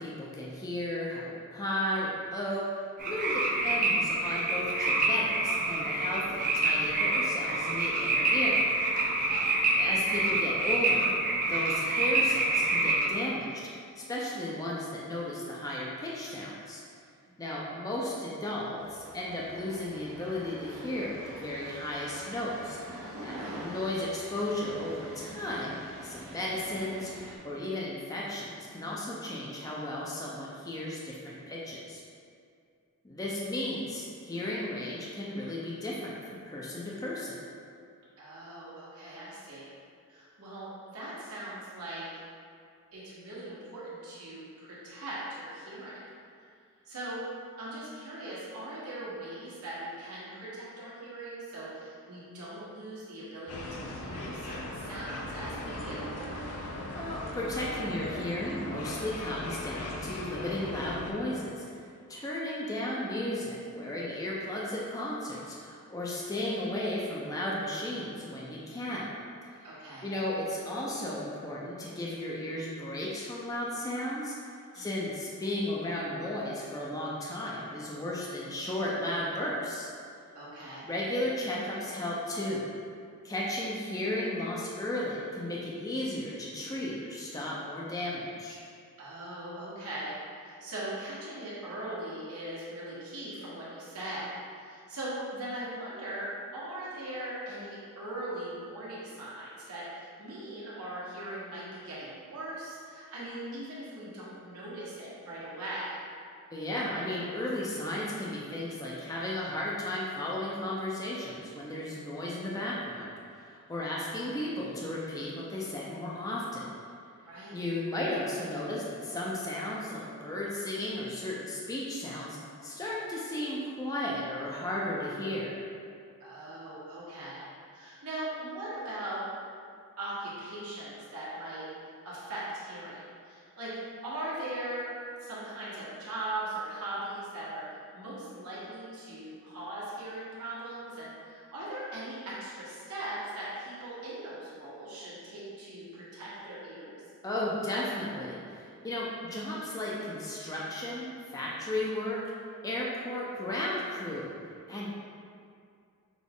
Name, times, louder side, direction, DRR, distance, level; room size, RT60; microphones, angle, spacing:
voice 1, 0.0-8.6 9.7-11.2 11.4-16.8 17.4-25.8 26.0-32.0 33.0-36.2 36.5-37.4 57.0-61.6 62.1-69.1 69.5-69.7 70.0-79.9 80.8-82.7 83.2-88.6 106.5-116.7 117.5-122.4 122.6-125.6 147.2-152.2 152.6-154.9, left 1 dB, 15° left, -5 dB, 0.5 m, -34 dB
sound 1, 3.0-13.1, right 2 dB, 40° right, 0.6 m, -27 dB
voice 2, 9.2-9.5 17.2-17.5 23.3-23.6 38.2-39.7 40.1-42.1 42.9-45.9 46.4-46.5 46.8-47.2 47.6-56.4 69.6-70.1 74.7-74.8 80.3-80.9 89.0-94.3 94.6-106.0 117.3-117.6 126.2-127.5 127.7-129.2 130.0-131.6 132.0-133.7 134.0-134.8 135.2-147.0, right 1 dB, 90° right, -8 dB, 1.4 m, -40 dB
sound 2, 18.8-27.4, right 1 dB, 70° right, 0.9 m, -45 dB
sound 3, 53.5-61.1, left 1 dB, 80° left, 0.5 m, -39 dB
6.0 x 2.4 x 3.5 m, 2.3 s
head